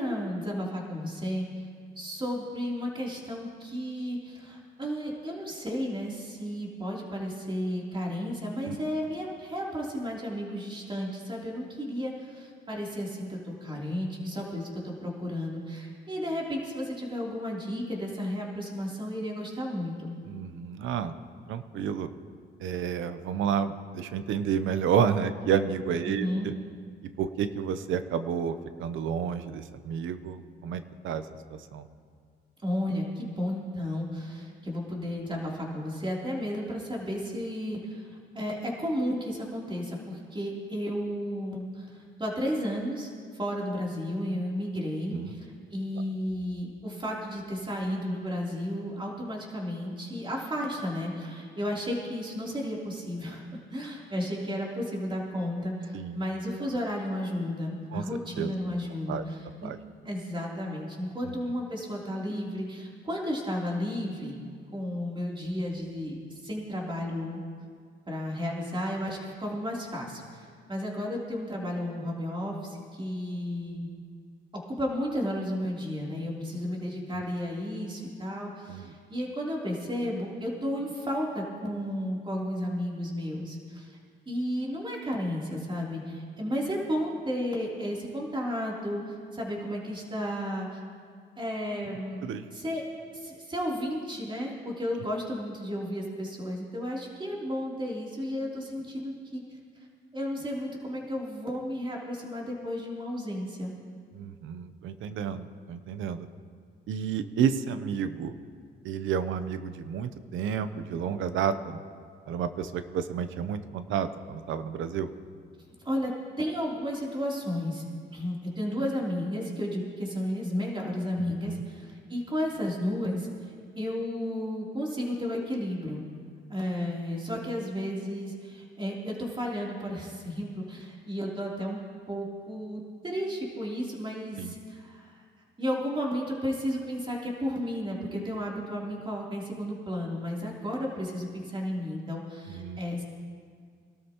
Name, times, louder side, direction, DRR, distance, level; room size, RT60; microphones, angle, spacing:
voice 1, 0.0-1.5 1.9-20.1 26.1-26.5 32.6-59.7 60.0-64.4 64.7-67.4 68.1-73.9 74.5-84.0 84.3-90.8 91.4-92.2 92.5-92.8 93.1-99.4 100.1-103.7 115.8-116.1 116.4-117.8 118.1-126.0 126.5-131.8 132.1-135.2 135.6-143.0, equal, 25° right, -3 dB, 3.3 m, -33 dB
voice 2, 20.3-21.2 21.5-22.1 22.6-26.5 27.2-31.2 31.5-31.9 45.1-45.3 55.9-56.2 57.9-58.0 58.4-58.5 59.1-59.2 59.6-59.8 77.1-77.2 78.7-78.9 92.2-92.4 104.1-106.3 106.9-108.3 108.8-111.8 112.3-115.1 121.2-121.7 134.4-134.5 142.5-142.8, right 7 dB, 80° right, 11 dB, 0.7 m, -30 dB
22.5 x 13.0 x 3.0 m, 2.1 s
cardioid pair, 90°, 20 cm